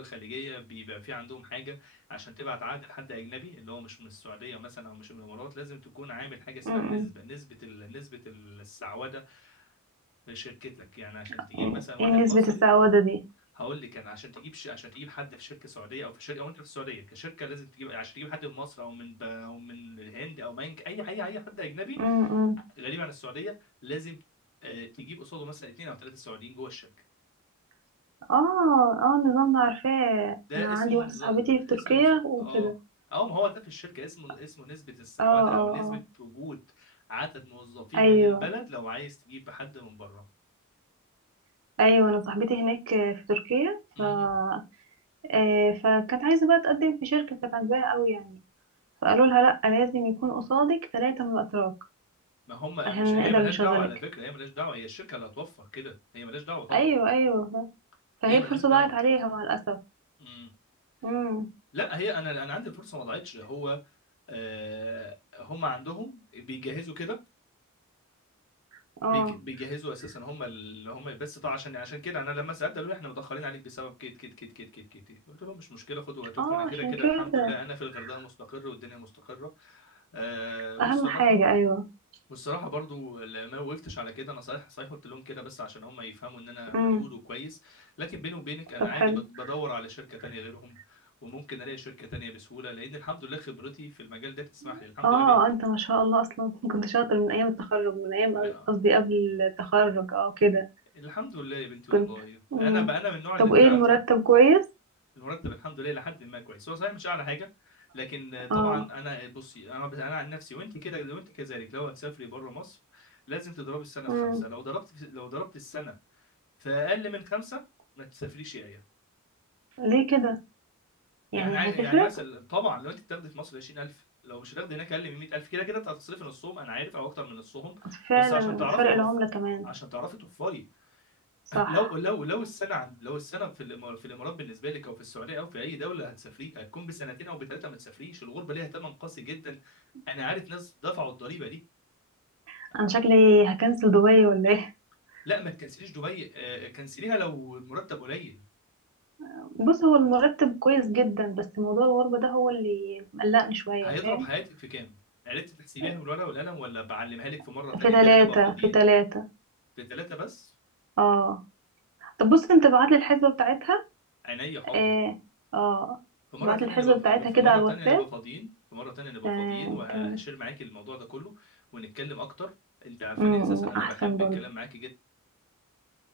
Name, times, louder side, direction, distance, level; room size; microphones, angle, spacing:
voice 1, 0.0-9.6 10.3-12.4 13.6-22.0 22.8-23.5 23.8-24.2 24.6-26.8 30.5-31.4 31.7-32.7 33.1-35.9 36.2-40.2 44.0-44.2 52.5-56.9 58.3-58.9 60.2-60.5 61.7-63.8 64.3-67.2 69.1-74.3 74.6-74.8 75.1-81.4 82.3-90.7 91.2-95.6 98.4-98.8 101.0-104.0 105.2-107.5 107.8-115.9 116.6-117.6 118.0-118.8 121.3-123.9 124.2-129.0 129.6-130.6 131.5-139.7 140.1-141.6 145.2-148.4 153.8-154.9 155.2-155.4 155.7-158.8 159.9-160.5 164.2-164.8 166.3-172.5 172.8-174.9, left 2 dB, 65° left, 0.8 m, -37 dB
voice 2, 6.7-7.1 11.5-13.2 22.0-22.6 28.3-32.7 35.2-36.0 37.9-38.5 41.8-44.6 45.3-47.2 47.5-48.4 49.0-51.7 52.9-53.9 56.7-57.7 58.2-59.8 61.0-61.5 69.0-69.4 76.4-77.5 80.8-81.8 86.7-87.1 88.8-89.2 94.6-94.7 95.0-100.6 101.9-102.1 102.5-102.9 103.4-104.7 108.5-108.8 114.1-114.4 119.8-120.4 121.3-122.1 128.1-129.7 131.5-131.8 142.5-144.7 149.2-154.2 157.8-159.2 161.0-161.4 162.2-163.8 164.7-165.1 165.5-166.0 166.4-168.0 169.2-170.2 173.2-174.4, right 3 dB, 70° right, 0.5 m, -23 dB
2.1 x 2.1 x 3.4 m
head